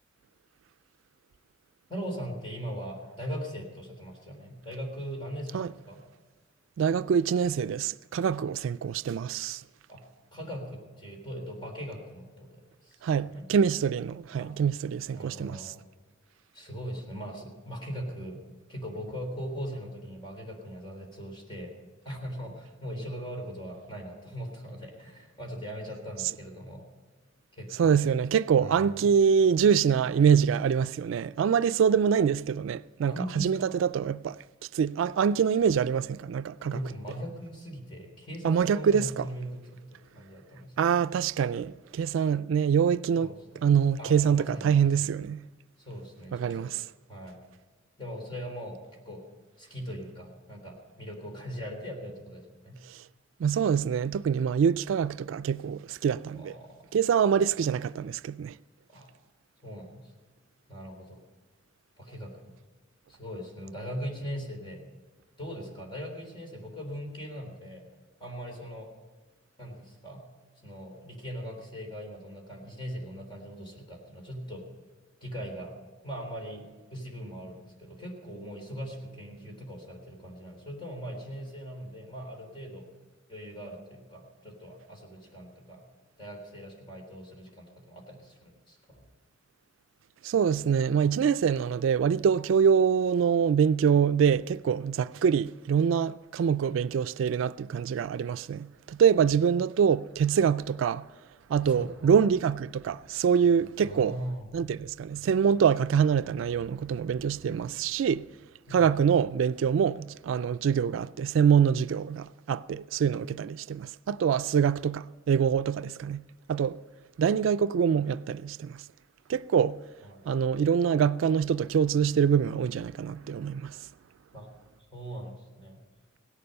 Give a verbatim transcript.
太郎さんって今は大学生とおっしゃってましたよね。大学何年生なはい。んですか？大学いちねん生です。科学を専攻してます。あ、科学っていうと、えっと、化学のことですはい。ケミストリーの、はい、ケミストリー専攻してます。ああ、すごいですね。まあ、す化学、結構僕は高校生の時に化学には挫折をして、あの、もう一生関わることはないなと思ったので、まあちょっとやめちゃったんですけれども、結構、そうですよね。結構暗うん、記重視なイメージがありますよね。あんまりそうでもないんですけどね。なんか始めたてだとやっぱきつい。あ、暗記のイメージありませんか？なんか科学っ僕真て。逆すぎて、計あ、真算が逆ですか？本当にめんどくさくてって感じだったんですよ。ああー、確かに。計算ね、溶液の、そうです。あの、計あ、算とまさに。か大変ですよね。そうですね、わちょっと、かります。はい。でも、それがもう結構好きというか、なんか魅力を感じられてやってるってことですよね。まあそうですね。特にまあ有機化学とか結構好きだったんで。あ計算はあまり好きじゃなかったんですけどね。あ、あ、そうなんですね。なるほど。化学。すごいですね。大学いちねん生で、どうですか大学いちねん生、僕は文系なので、あんまりその、なんですか、その理系の学生が今どんな感じ、いちねん生でどんな感じのことをするかっていうのはちょっと理解が、まああまり薄い部分もあるんですけど、結構もう忙しく研究とかをされてる感じなんです。それともまあいちねん生なので、まあある程度余裕があるというか、ちょっと遊ぶ時間とか、大学生らしくバイトをする時間とかでもあったりするんですか？そうですね。まあいちねん生なので割と教養の勉強で結構ざっくりいろんな科目を勉強しているなっていう感じがありますね。例えば自分だと哲学とか、あと論理学とか、そういう結構、あなんていうんですかね、専門とはかけ離れた内容のことも勉強していますし、科学の勉強もあの授業があって、専門の授業があって、そういうのを受けたりしてます。あとは数学とか英語とかですかね。あと第二外国語もやったりしてます。結構あのいろんな学科の人と共通している部分が多いんじゃないかなって思います。あ、そうなんですね。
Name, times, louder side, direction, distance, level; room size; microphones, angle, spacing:
voice 1, 1.9-6.0 9.9-10.0 10.3-13.4 14.4-14.5 15.1-15.8 16.5-18.4 18.7-21.7 22.0-26.8 27.5-28.0 28.6-29.1 33.1-33.6 36.6-41.0 43.1-45.1 45.8-46.7 47.1-47.4 48.0-48.8 49.1-49.2 49.6-52.8 56.4-56.8 58.9-59.1 59.6-60.1 60.7-61.2 62.0-62.3 63.1-64.8 65.4-67.8 68.2-68.9 69.6-70.2 70.6-74.7 75.2-75.7 76.0-82.9 83.3-85.8 86.2-89.0 101.6-102.2 103.8-104.5 108.7-109.1 120.0-120.2 124.3-124.5 124.9-125.8, equal, 25° left, 3.6 m, -40 dB
voice 2, 6.8-9.6 13.0-15.7 27.8-34.4 34.7-36.8 38.4-39.3 40.8-43.3 43.6-45.4 46.3-46.8 52.9-53.0 53.4-56.5 56.9-58.6 90.2-101.1 101.5-104.2 104.5-108.2 108.7-116.8 117.2-118.8 119.3-119.8 120.3-123.9, right 7 dB, 75° right, 0.3 m, -25 dB
17.5 x 11.5 x 5.4 m
head